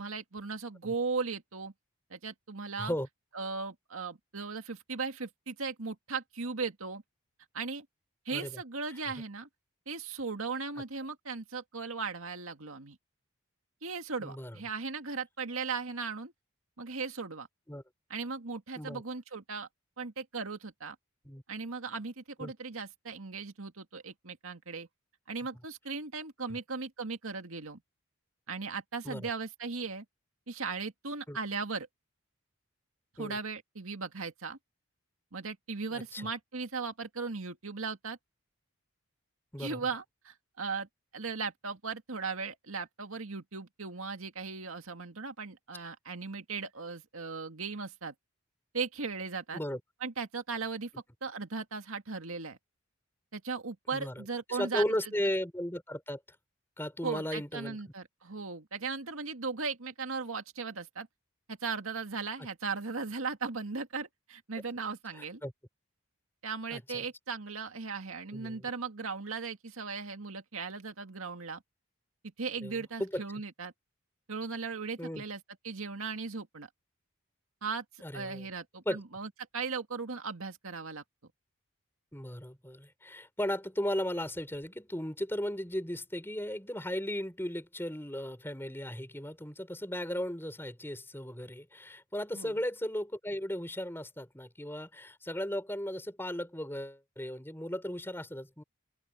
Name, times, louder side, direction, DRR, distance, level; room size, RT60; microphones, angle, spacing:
voice 1, 0.0-1.7 2.1-2.9 3.3-7.0 7.5-7.9 8.3-9.5 9.9-13.0 13.8-16.3 16.8-17.5 18.1-19.7 20.0-21.0 21.5-24.9 25.3-27.8 28.5-30.0 30.5-31.9 33.2-34.6 35.3-38.2 39.6-40.9 41.1-48.1 48.7-49.6 50.0-50.9 51.2-52.6 53.3-54.9 57.0-61.1 61.5-65.4 66.4-71.6 72.4-73.7 74.3-76.7 77.6-77.8 78.1-81.0 92.3-92.6, right 4 dB, 80° right, 2.0 m, -37 dB
voice 2, 2.8-3.1 8.3-8.6 9.0-9.1 14.2-14.6 17.7-17.8 18.8-19.0 21.2-21.4 22.4-22.5 26.5-26.6 29.0-29.2 31.3-31.4 33.2-33.4 35.9-36.3 39.5-39.8 49.5-49.8 53.9-56.2 56.8-57.8 65.1-65.5 66.7-67.0 68.3-68.7 72.6-73.2 75.0-75.2 78.0-78.5 78.8-79.0 82.1-98.6, equal, 10° left, 4.5 m, -36 dB
open air
head